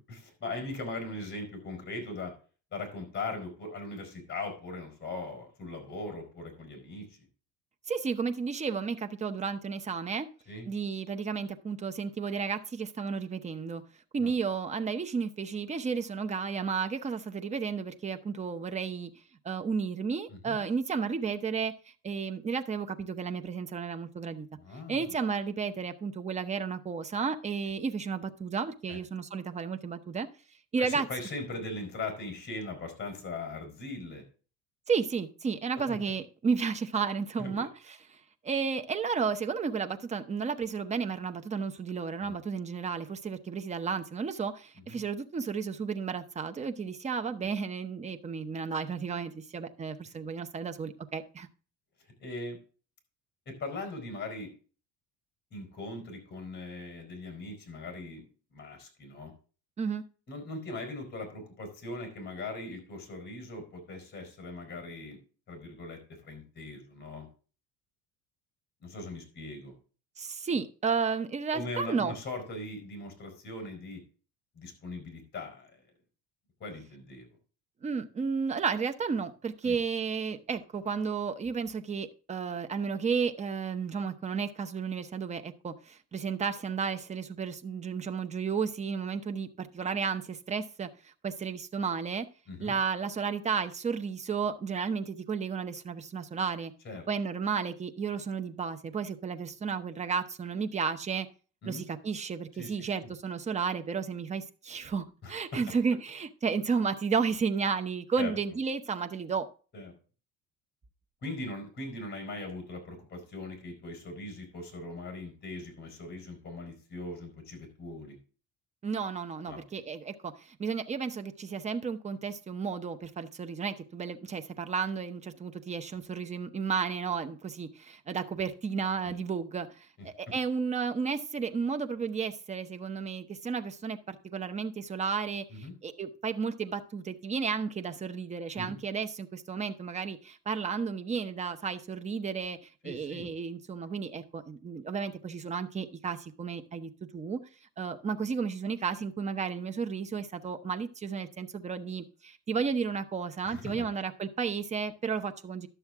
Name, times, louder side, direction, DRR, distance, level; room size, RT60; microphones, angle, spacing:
voice 1, 0.0-2.3 2.7-7.2 10.5-10.7 14.2-14.3 20.3-20.6 24.5-25.2 28.9-29.0 30.8-34.2 35.7-36.0 37.4-37.7 42.2-42.3 44.9-45.0 47.4-47.5 52.2-52.6 53.5-54.5 55.5-59.3 60.3-65.2 65.5-67.3 68.8-69.7 71.5-74.0 74.5-75.8 76.6-77.3 79.6-79.8 92.5-92.7 96.8-97.0 101.6-101.8 102.6-103.1 105.2-105.3 108.2-108.3 109.7-109.9 111.2-118.2 119.5-119.6 129.0-129.1 130.0-130.3 135.5-135.7 138.6-138.8 142.8-143.3 153.5-153.9, left 2 dB, 35° left, 5 dB, 4.2 m, -40 dB
voice 2, 7.9-10.3 10.7-13.8 14.1-19.1 19.4-21.7 22.0-24.5 24.9-30.3 30.7-31.1 34.9-37.7 38.4-51.5 59.8-60.0 70.2-72.2 77.8-92.3 92.6-96.7 97.1-101.3 101.7-109.5 118.8-142.6 142.8-147.4 147.8-155.7, right 5 dB, 20° right, 8 dB, 0.8 m, -33 dB
11.5 x 7.1 x 3.6 m, 0.38 s
cardioid pair, 130°, 31 cm